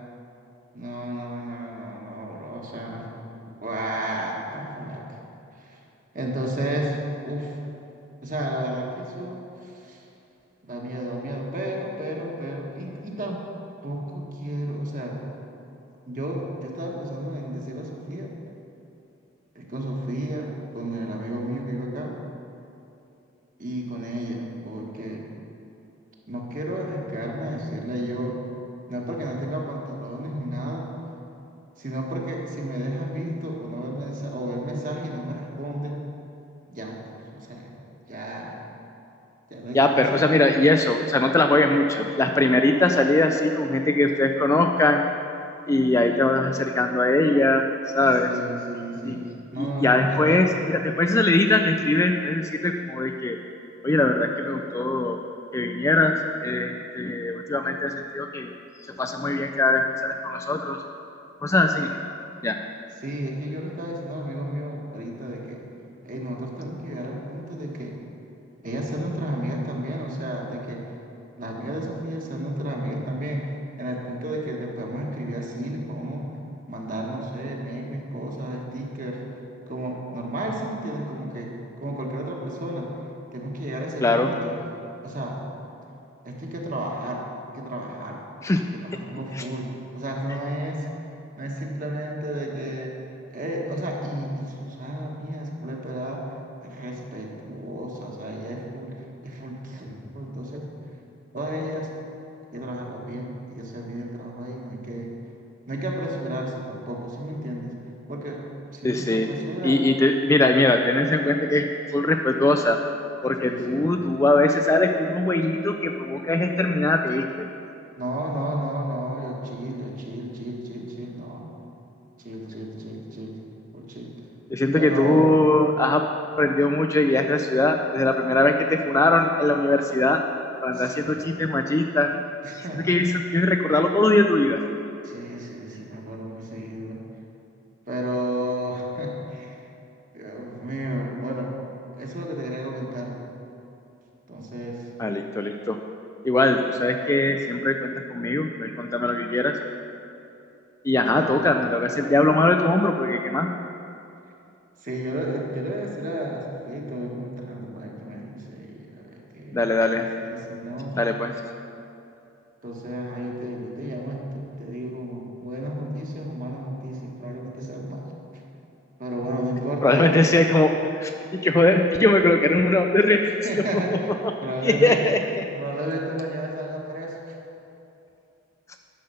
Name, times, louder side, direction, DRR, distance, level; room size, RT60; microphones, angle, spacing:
voice 1, 0.7-3.1 3.4-5.2 5.6-5.8 6.1-7.6 8.2-10.0 10.6-13.4 13.8-15.1 16.1-18.3 19.5-22.1 23.6-25.3 26.3-28.3 28.9-30.9 31.8-36.0 36.7-37.7 38.1-38.6 39.5-40.2 48.3-49.2 49.5-50.5 63.0-65.6 66.0-67.9 68.6-70.8 71.4-76.3 76.7-79.2 79.7-81.5 81.8-82.9 83.3-84.5 85.0-85.4 86.2-88.2 88.7-90.9 91.4-92.9 93.3-96.2 96.6-100.6 101.3-101.9 102.5-105.1 105.7-107.7 108.1-108.4 108.7-109.8 113.4-113.9 118.0-121.5 122.2-123.4 123.7-124.1 124.7-125.3 130.7-130.9 132.4-132.8 135.0-137.0 137.9-139.6 140.1-141.5 142.0-143.2 144.3-144.9 146.6-146.7 151.1-151.3 154.8-159.6 160.0-161.0 162.6-164.2 164.5-168.1 169.0-170.2 173.2-174.2 174.4-175.1 175.5-177.4, right 1 dB, 45° right, 0 dB, 1.3 m, -32 dB
voice 2, 39.7-45.0 45.7-47.6 47.9-48.3 49.0-49.3 49.6-53.4 53.8-55.2 55.5-56.1 56.4-58.5 59.0-60.8 61.4-62.0 62.4-62.6 84.0-84.3 88.4-88.6 89.3-89.4 108.8-109.3 109.6-111.6 111.9-112.8 113.2-117.5 124.5-126.0 126.4-130.2 130.6-132.1 132.5-134.6 145.0-145.8 146.2-149.6 150.8-153.5 159.5-160.1 160.9-161.3 169.8-173.3 174.6-175.4, left 2 dB, 15° left, 4 dB, 0.3 m, -21 dB
10.5 x 6.5 x 5.5 m, 2.8 s
head